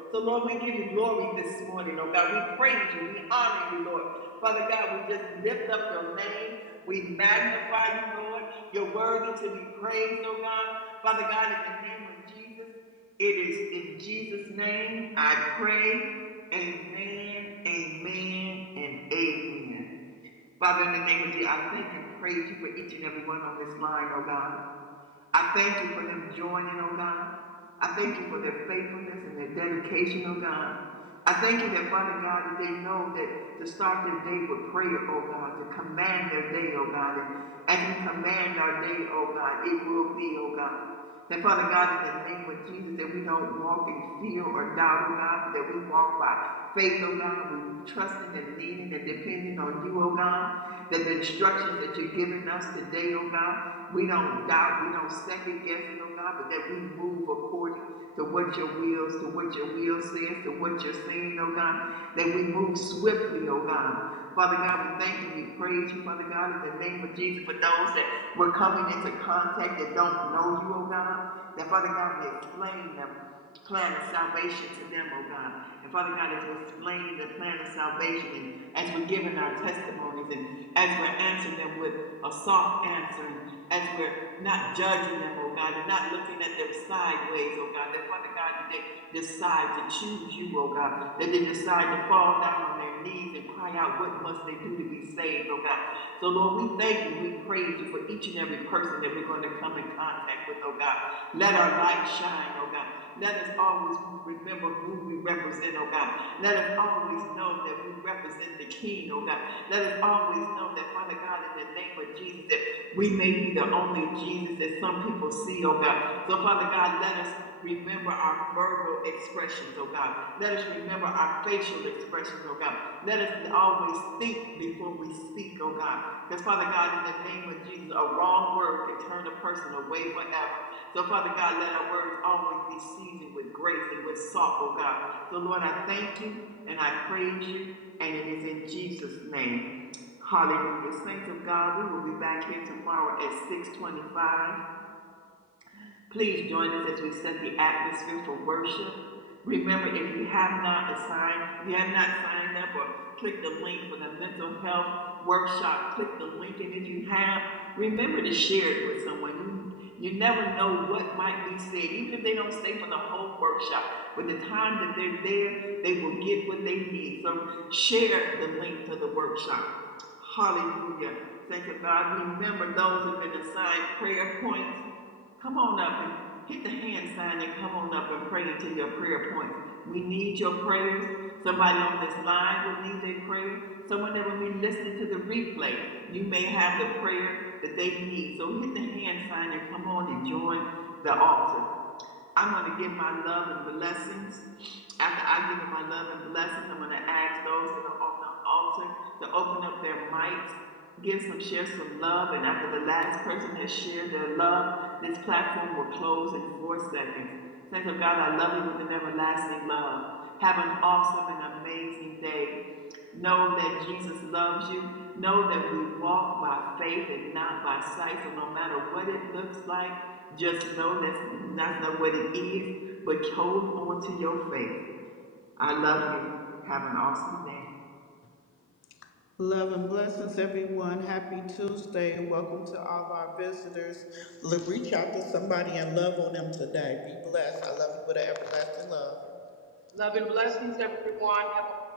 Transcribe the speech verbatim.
So, Lord, we give you glory this morning, oh God. We praise you. We honor you, Lord. Father God, we just lift up your name. We magnify you, Lord. You're worthy to be praised, oh God. Father God, in the name of Jesus, it is in Jesus' name I pray. Amen, amen, and amen. Father, in the name of Jesus, I thank and praise you for each and every one on this line, oh God. I thank you for them joining, oh God. I thank you for their faithfulness and their dedication, oh God. I thank you that, Father God, that they know that to start their day with prayer, oh God, to command their day, oh God. And as we command our day, oh God, it will be, oh God. That, Father God, in the name of Jesus, that we don't walk in fear or doubt, oh God, but that we walk by faith, oh God. We trusting and leaning and depending on you, oh God. That the instructions that you're giving us today, oh God, we don't doubt, we don't second guess it, oh God, but that we move according to what your wills, to what your will says, to what you're saying, oh God, that we move swiftly, oh God. Father God, we thank you, we praise you, Father God, in the name of Jesus, for those that we're coming into contact that don't know you, oh God, that Father God, we explain the plan of salvation to them, oh God. And Father God, as we explain the plan of salvation, and as we're giving our testimonies, and as we're answering them with a soft answer, and as we're not judging them, oh God, and not looking at them sideways, oh God, that Father God, that they decide to choose you, oh God, that they decide to fall down on their knees and cry out, what must they do to be saved, oh God. So Lord, we thank you, we praise you for each and every person that we're going to come in contact with, oh God. Let our light shine, oh God. Let us always remember who we represent, oh God. Let us always know that we represent the King, oh God. Let us always know that, Father God, in the name of Jesus, that we may be the only Jesus that some people see, oh God. So, Father God, let us remember our verbal expressions, oh God. Let us remember our facial expressions, oh God. Let us always think before we speak, oh God. Because, Father God, in the name of Jesus, a wrong word can turn a person away forever. So, Father God, let our words always be seasoned with grace and with salt, oh God. So, Lord, I thank you and I praise you, and it is in Jesus' name. Hallelujah. Saints of God, we will be back here tomorrow at six twenty-five. Please join us as we set the atmosphere for worship. Remember, if you have not assigned, if you have not signed up or click the link for the mental health workshop, click the link, and if you have, remember to share it with someone. You, you never know what might be said, even if they don't stay for the whole workshop. But the time that they're there, they will get what they need. So share the link to the workshop. Hallelujah. Thank you, God. Remember those who have been assigned prayer points. Come on up and hit the hand sign and come on up and pray into your prayer points. We need your prayers. Somebody on this line will need their prayer. Someone that will be listening to the replay, you may have the prayer that they need. So hit the hand sign and come on and join the altar. I'm going to give my love and blessings. After I give my love and blessings, I'm going to ask those that are on the altar to open up their mics, give some, share some love, and after the last person has shared their love, this platform will close in four seconds. Saints of God, I love you with an everlasting love. Have an awesome and amazing day. Know that Jesus loves you. Know that we walk by faith and not by sight. So no matter what it looks like, just know that's, that's not what it is, but hold on to your faith. I love you. Have an awesome day. Love and blessings, everyone. Happy Tuesday, and welcome to all of our visitors. Reach out to somebody and love on them today. Be blessed. I love you with an everlasting love. Love and blessings, everyone. Have a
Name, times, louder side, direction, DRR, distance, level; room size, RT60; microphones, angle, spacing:
voice 1, 0.1-4.0 4.4-6.5 6.9-12.7 13.2-16.1 16.5-19.9 20.6-24.6 25.3-27.3 27.8-30.7 31.3-33.3 33.6-37.3 37.7-40.8 41.3-53.6 53.9-57.7 58.2-71.2 71.6-73.1 73.6-78.5 78.7-80.4 80.7-81.9 82.2-83.4 83.7-84.1 84.4-88.8 89.1-90.9 91.2-117.3 117.6-122.7 123.0-126.0 126.3-136.4 136.7-137.7 138.0-139.6 140.2-144.6 145.7-148.9 149.4-152.9 153.2-154.9 155.2-157.4 157.8-165.5 165.8-169.7 170.2-171.1 171.5-174.7 175.4-176.1 176.5-179.5 179.8-181.0 181.4-183.6 183.9-185.8 186.1-190.6 191.0-191.7 192.4-194.3 194.6-198.9 199.2-200.4 201.0-207.3 207.7-210.0 210.4-212.6 213.1-219.9 220.3-222.7 223.0-224.7 225.6-226.3 226.6-227.6, right 2 dB, 25° right, 2 dB, 0.6 m, -29 dB
voice 2, 229.4-239.2, left 4 dB, 75° left, 8 dB, 0.4 m, -31 dB
voice 3, 239.9-241.7, right 4 dB, 70° right, 8 dB, 0.6 m, -28 dB
7.9 x 5.9 x 4.5 m, 2.3 s
head